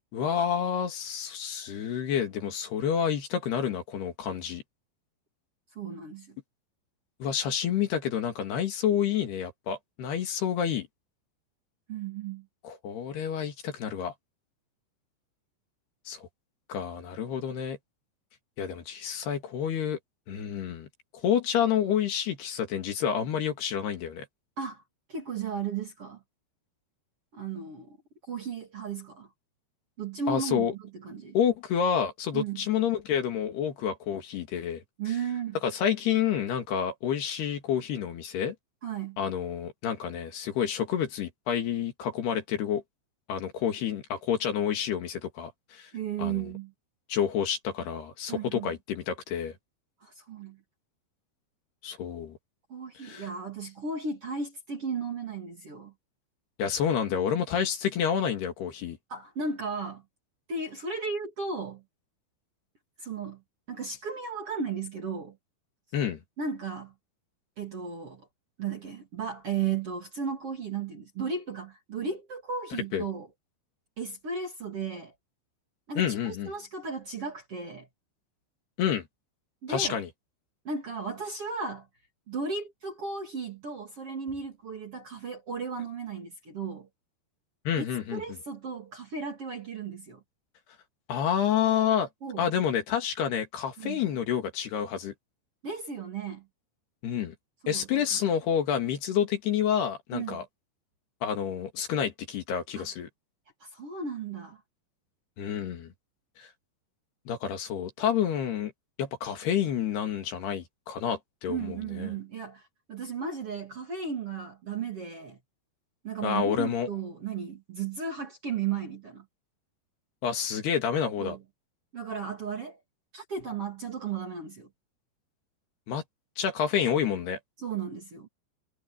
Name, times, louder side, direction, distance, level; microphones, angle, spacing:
voice 1, 0.1-4.6 7.2-10.9 12.6-14.1 16.1-16.2 16.7-17.8 18.6-20.0 20.3-20.9 21.2-24.3 30.3-30.7 31.3-34.8 35.6-38.6 39.2-42.8 43.3-45.9 46.2-46.4 47.1-49.5 51.8-52.4 53.0-53.3 56.6-59.0 65.9-66.2 72.9-73.0 76.0-76.5 78.8-79.0 79.7-80.1 87.7-88.2 91.1-92.1 92.4-95.1 97.0-97.4 97.7-100.4 101.2-103.1 105.4-105.9 106.4-106.5 107.3-108.7 109.0-112.2 116.2-116.9 120.2-121.4 125.9-126.0 126.4-127.4, left 8 dB, 65° left, 4.0 m, -29 dB
voice 2, 5.8-6.4 11.9-12.5 24.6-24.8 25.1-26.2 27.3-28.0 28.3-29.3 30.0-30.7 30.9-31.4 32.3-32.6 35.0-35.6 38.8-39.2 45.9-46.7 48.3-48.7 50.0-50.6 52.7-55.9 59.1-60.0 60.5-61.8 63.0-63.4 63.7-65.4 66.4-66.9 67.6-68.3 68.6-73.3 74.0-75.1 75.9-77.9 79.6-80.0 80.6-81.9 82.3-86.9 87.8-87.9 88.1-90.2 92.2-92.5 93.8-94.0 95.6-96.4 97.6-98.2 100.1-100.4 102.8-102.9 103.6-104.6 111.5-112.6 112.9-115.4 116.0-119.2 121.2-121.4 121.9-122.8 123.1-124.7 127.6-128.3, right 5 dB, 40° right, 2.6 m, -35 dB
omnidirectional pair, 5.4 m